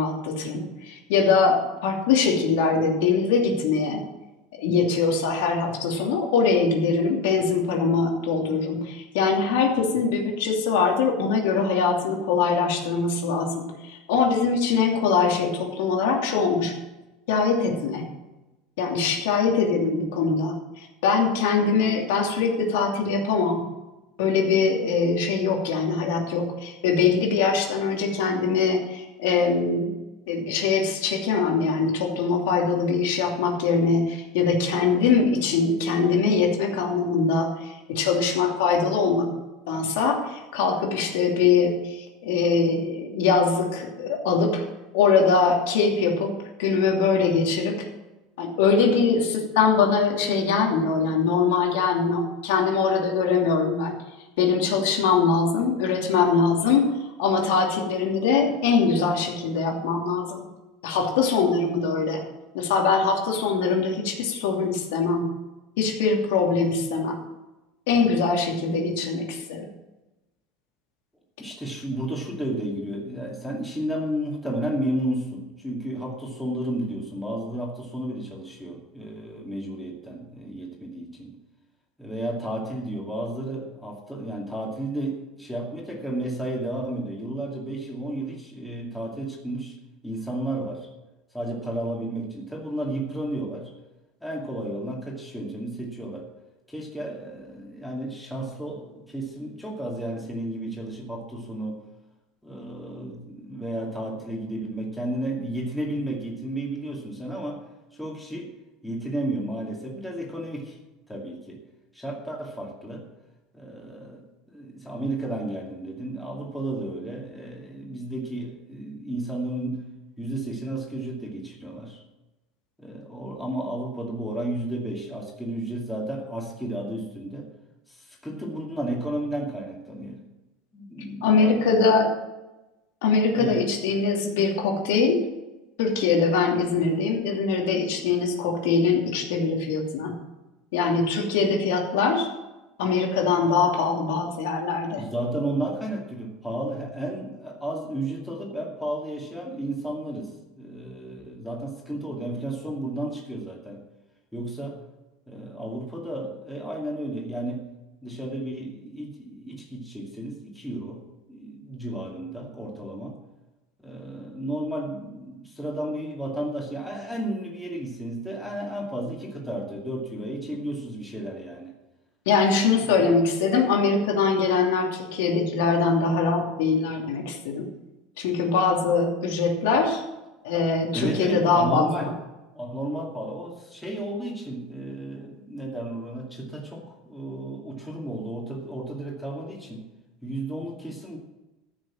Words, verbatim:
atlatayım ya da farklı şekillerde denize gitmeye yetiyorsa her hafta sonu oraya giderim, benzin paramı doldururum. Yani herkesin bir bütçesi vardır, ona göre hayatını kolaylaştırması lazım. Ama bizim için en kolay şey toplum olarak şu olmuş, şikayet etme. Yani şikayet edelim bu konuda. Ben kendimi, ben sürekli tatil yapamam. Öyle bir e, şey yok yani, hayat yok. Ve belli bir yaştan önce kendimi e, bir şeye çekemem yani, topluma faydalı bir iş yapmak yerine ya da kendim için kendime yetmek anlamında çalışmak, faydalı olmaktansa kalkıp işte bir e, yazlık alıp orada keyif yapıp günümü böyle geçirip, yani öyle bir sistem bana şey gelmiyor yani, normal gelmiyor. Kendimi orada göremiyorum ben. Benim çalışmam lazım, üretmem lazım. Ama tatillerimi de en güzel şekilde yapmam lazım. Hafta sonlarımı da öyle. Mesela ben hafta sonlarımda hiçbir sorun istemem. Hiçbir problem istemem. En güzel şekilde geçirmek isterim. İşte şu, burada şu devreye giriyor. Yani sen işinden muhtemelen memnunsun. Çünkü hafta sonlarım biliyorsun. Bazıları hafta sonu bile çalışıyor e, mecburiyetten e, yetmediği için. Veya tatil diyor. Bazıları hafta yani tatilde şey yapmaya tekrar mesaiye devam ediyor. Yıllarca beş yıl on yıl hiç e, tatile çıkmış insanlar var. Sadece para alabilmek için. Tabi bunlar yıpranıyorlar. En kolay yoldan kaçış yöntemini seçiyorlar. Keşke e, yani şanslı kesim çok az yani, senin gibi çalışıp hafta sonu e, veya tatile gidebilmek, kendine yetinebilmek, yetinmeyi biliyorsun sen ama çoğu kişi yetinemiyor maalesef. Biraz ekonomik tabii ki. Şartlar farklı. Ee, Amerika'dan geldim dedin. Avrupa'da da öyle. Ee, bizdeki insanların yüzde sekseni asgari ücretle geçiniyorlar. Ee, ama Avrupa'da bu oran yüzde beş. Asgari ücret zaten askeri adı üstünde. Sıkıntı bundan, ekonomiden kaynaklanıyor. Amerika'da Amerika'da içtiğiniz bir kokteyl, Türkiye'de, ben İzmir'deyim, İzmir'de içtiğiniz kokteylin üçte biri fiyatına. Yani Türkiye'de fiyatlar Amerika'dan daha pahalı bazı yerlerde. Zaten ondan kaynaklı. Pahalı, en az ücret alıp en pahalı yaşayan insanlarız. Ee, zaten sıkıntı orada. Enflasyon buradan çıkıyor zaten. Yoksa e, Avrupa'da e, aynen öyle. Yani dışarıda bir iç, içki içecekseniz iki euro civarında ortalama. Ee, normal sıradan bir vatandaş, yani en ünlü bir yere gitseniz de en, en fazla iki katı artıyor. dört euroya içebiliyorsunuz bir şeyler yani. Yani şunu söylemek istedim. Amerika'dan gelenler Türkiye'dekilerden daha rahat değiller demek istedim. Çünkü bazı ücretler e, Türkiye'de evet, daha fazla. Normal pahalı. O şey olduğu için e, neden ona çıta çok e, uçurum oldu. Orta, orta direkt kalmadığı için yüzde onluk kesim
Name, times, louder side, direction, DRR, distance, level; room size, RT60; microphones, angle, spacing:
voice 1, 0.0-4.0 4.6-16.7 17.3-18.1 18.8-23.6 24.2-29.9 30.3-39.3 39.7-44.6 44.9-46.3 46.6-47.9 48.4-53.9 54.4-60.5 60.8-62.2 62.5-65.3 65.8-67.2 67.9-69.7 131.2-132.1 133.0-135.2 135.8-140.1 140.7-142.3 142.8-145.0 172.3-177.7 178.2-180.0 180.4-182.1, left 5 dB, 90° left, 1 dB, 2.8 m, -22 dB
voice 2, 71.4-81.3 82.0-89.8 90.0-90.9 91.3-93.7 94.2-96.3 96.7-101.8 102.4-107.6 108.0-108.5 108.8-110.8 111.1-111.6 111.9-113.1 113.5-114.2 114.5-119.8 120.2-122.0 122.8-127.5 127.9-130.2 130.7-131.8 133.3-133.6 144.9-153.8 154.3-154.8 155.3-157.7 158.0-161.0 161.3-163.2 163.8-171.7 172.6-172.9 180.9-182.1 182.5-189.9 190.2-191.2, right 1 dB, 5° left, -2 dB, 2.4 m, -32 dB
14.5 x 6.5 x 7.5 m, 1.0 s
cardioid pair, 160°, 0 cm